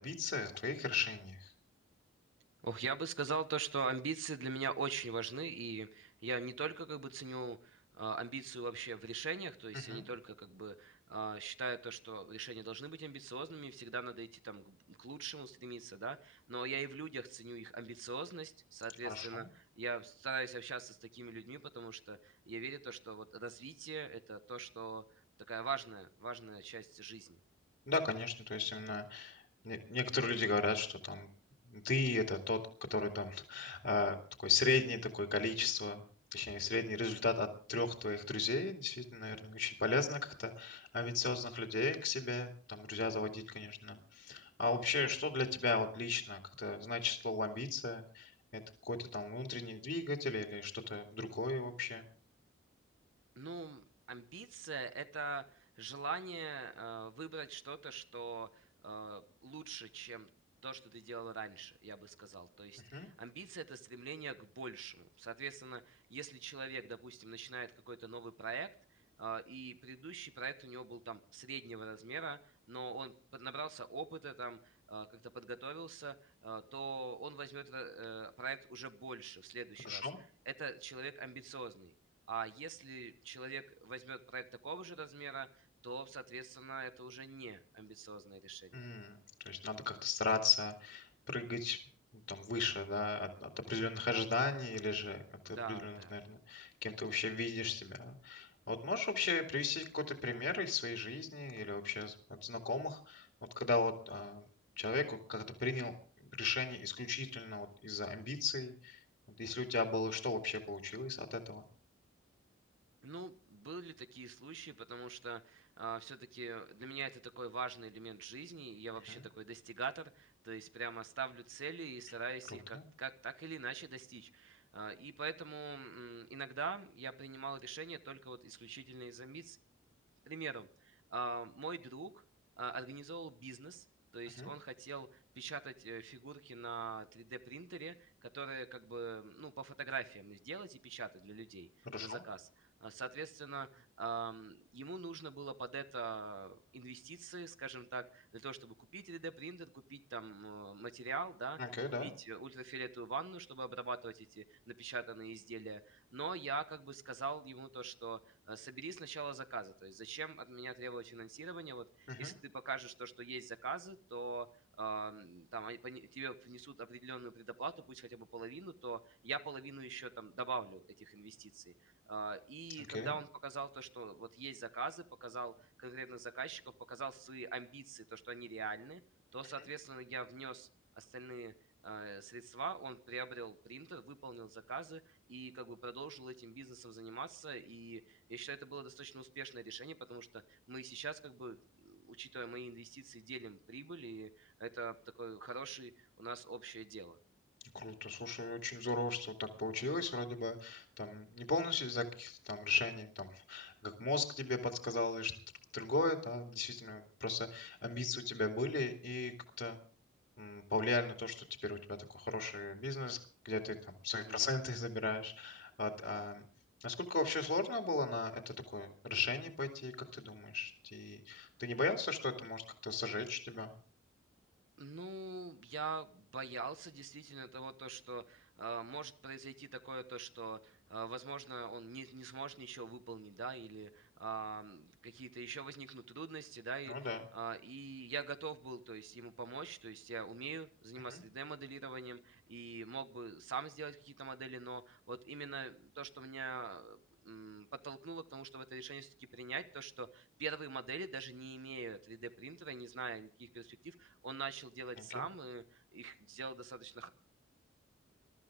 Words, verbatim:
Амбиции в твоих решениях. Ох, я бы сказал то, что амбиции для меня очень важны, и я не только как бы ценю а, амбицию вообще в решениях, то есть я не Мгм. только как бы а, считаю то, что решения должны быть амбициозными, и всегда надо идти там к к лучшему стремиться, да, но я и в людях ценю их амбициозность, Хорошо. соответственно, я стараюсь общаться с такими людьми, потому что я верю то, что вот развитие это то, что такая важная, важная часть жизни. Да, конечно, то есть именно не- некоторые люди говорят, что там ты это тот, который там а, такой средний, такое количество, точнее, средний результат от трех твоих друзей. Действительно, наверное, очень полезно как-то амбициозных людей к себе, там, друзья заводить, конечно. А вообще, что для тебя вот лично как-то значит слово амбиция? Это какой-то там внутренний двигатель или что-то другое вообще? Ну, амбиция- это желание, э, выбрать что-то, что, э, лучше, чем то, что ты делал раньше, я бы сказал. То есть Мгм. амбиция- это стремление к большему. Соответственно, если человек, допустим, начинает какой-то новый проект, а, и предыдущий проект у него был там среднего размера, но он п набрался опыта, там, а, как-то подготовился, а, то он возьмет э, проект уже больше в следующий Хорошо. раз. Это человек амбициозный. А если человек возьмет проект такого же размера, то, соответственно, это уже не амбициозное решение. М, то есть надо как-то стараться прыгать, ну, там выше, да, от, от определенных ожиданий или же от Да, определенных, да. наверное, кем ты вообще видишь себя. А вот можешь вообще привести какой-то пример из своей жизни или вообще с- от знакомых, вот когда вот а, человек вот как-то принял решение исключительно вот из-за амбиций, вот если у тебя было, что вообще получилось от этого? Ну, были такие случаи, потому что все-таки для меня это такой важный элемент жизни. и Я вообще Мгм. такой достигатор, то есть прямо ставлю цели и стараюсь их Круто. как, как так или иначе достичь. А, И поэтому м, иногда я принимал решения только вот исключительно из амбиций. К примеру, а, мой друг а, организовал бизнес, то есть Мгм. он хотел печатать э, фигурки на три дэ принтере, которые как бы, ну, по фотографиям сделать и печатать для людей на Хорошо. заказ. А, Соответственно, ам, ему нужно было под это инвестиции, скажем так, для того, чтобы купить три дэ принтер, купить там э, материал, да, Окей, да. купить э, ультрафиолетовую ванну, чтобы обрабатывать эти напечатанные изделия. Но я как бы сказал ему то, что э, собери сначала заказы. То есть зачем от меня требовать финансирования? Вот если Мгм. ты покажешь то, что есть заказы, то ам, там они пони- тебе внесут определенную предоплату, пусть хотя бы половину, то я половину еще там добавлю этих инвестиций. А, И когда Окей. он показал то, что вот есть заказы, показал конкретных заказчиков, показал свои амбиции, то, что они реальны, то, соответственно, я внес остальные э, средства, он приобрел принтер, выполнил заказы и как бы продолжил этим бизнесом заниматься. И я считаю, это было достаточно успешное решение, потому что мы сейчас как бы, м, учитывая мои инвестиции, делим прибыль, и это такой хороший у нас общее дело. Круто. Слушай, очень здорово, что так получилось. Вроде бы там не полностью из-за каких-то там решений, там, как мозг тебе подсказал или что-то другое, да, действительно, просто амбиции у тебя были и как-то м, повлияли на то, что теперь у тебя такой хороший бизнес, где ты там свои Мгм. проценты забираешь. Вот, а насколько вообще сложно было на это такое решение пойти, как ты думаешь? Ты, ты не боялся, что это может как-то сожечь тебя? Ну, я боялся действительно того, то, что э, может произойти такое, то, что, э, возможно, он не, не сможет ничего выполнить, да, или ам, какие-то еще возникнут трудности, да, и, Ну да. а, и я готов был, то есть, ему помочь, то есть, я умею заниматься Мгм. три дэ-моделированием и мог бы сам сделать какие-то модели, но вот именно то, что меня м, подтолкнуло к тому, чтобы это решение все-таки принять, то, что первые модели, даже не имея три дэ-принтера, не зная никаких перспектив, он начал делать Окей. сам, и их сделал достаточно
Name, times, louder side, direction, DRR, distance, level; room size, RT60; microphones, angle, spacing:
voice 1, 0.0-1.5 9.9-10.0 19.0-19.5 27.9-31.3 31.7-32.6 32.9-36.0 36.3-52.0 62.9-63.1 79.8-80.2 88.7-89.2 89.4-91.8 92.1-103.3 103.6-104.4 104.8-109.0 109.4-111.6 119.1-119.3 122.5-122.8 134.3-134.5 141.8-142.2 151.6-152.1 162.1-162.3 172.9-173.2 197.7-205.3 205.7-209.8 210.4-213.2 213.4-216.4 216.8-223.7 236.9-237.2 241.1-241.2 255.1-255.3, left 3 dB, 60° left, 5 dB, 2.3 m, -37 dB
voice 2, 2.6-25.0 25.5-27.4 53.4-60.3 60.6-68.7 69.2-72.4 72.7-74.6 74.9-76.2 76.4-80.1 80.5-81.9 82.3-85.5 85.8-88.8 95.5-96.1 113.0-129.6 130.3-132.2 132.6-133.8 134.1-135.1 135.4-141.7 142.0-142.5 142.8-151.6 152.0-158.2 158.5-164.5 164.8-175.5 175.8-176.6 176.9-179.0 179.3-180.7 181.0-181.5 181.8-191.6 191.8-195.9 196.2-197.2 214.1-214.5 224.8-255.6 255.9-257.1, right 4 dB, 90° right, 11 dB, 1.1 m, -44 dB
22.0 x 13.0 x 3.7 m, 0.41 s
head